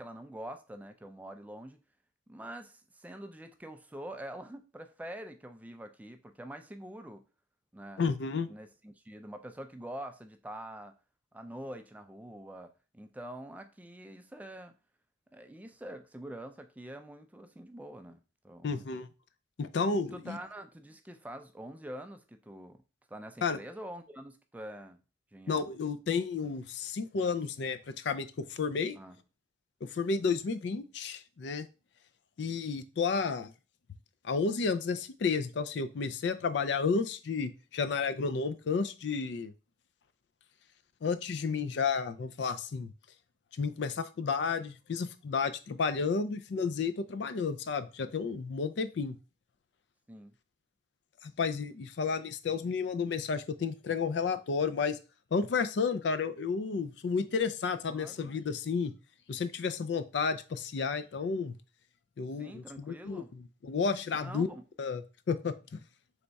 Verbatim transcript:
ela não gosta, né, que eu more longe, mas sendo do jeito que eu sou, ela prefere que eu viva aqui, porque é mais seguro, né, uhum. nesse sentido. Uma pessoa que gosta de estar à noite na rua, então aqui isso é, é isso é segurança aqui é muito assim de boa, né? Então, uhum. então tu tá, na, tu disse que faz onze anos que tu, tu tá nessa cara, empresa ou onze anos que tu é engenheiro? Não, eu tenho cinco anos, né, praticamente que eu formei. Ah. Eu formei em dois mil e vinte, né? E tô há, há onze anos nessa empresa. Então, assim, eu comecei a trabalhar antes de já na área agronômica, antes de antes de mim já, vamos falar assim, de mim começar a faculdade, fiz a faculdade trabalhando e finalizei e tô trabalhando, sabe? Já tem um bom tempinho. Sim. Rapaz, e, e falar nisso, até os meninos mandou mensagem que eu tenho que entregar um relatório, mas vamos conversando, cara. Eu, eu sou muito interessado, sabe, nessa vida assim. Eu sempre tive essa vontade de passear, então eu, Sim, eu tranquilo. Muito, eu gosto de tirar dúvida.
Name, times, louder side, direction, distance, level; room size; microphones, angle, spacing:
voice 1, 0.0-1.8 2.3-7.2 7.7-8.0 8.5-10.9 11.3-14.7 15.3-18.9 20.1-22.8 23.1-25.0 25.3-25.7 28.9-29.2 50.1-50.3 57.9-58.3 62.4-63.3 64.1-64.6, right 1 dB, 10° right, 0.3 m, -45 dB
voice 2, 8.0-8.5 18.6-19.1 19.6-20.4 23.4-23.6 25.5-29.0 29.8-31.7 32.4-33.5 34.2-39.5 41.0-42.9 43.6-49.2 51.2-55.0 55.3-58.9 59.3-61.5 62.2-64.5 64.8-65.8, left 5 dB, 70° left, 0.4 m, -32 dB
3.5 x 3.3 x 4.0 m
head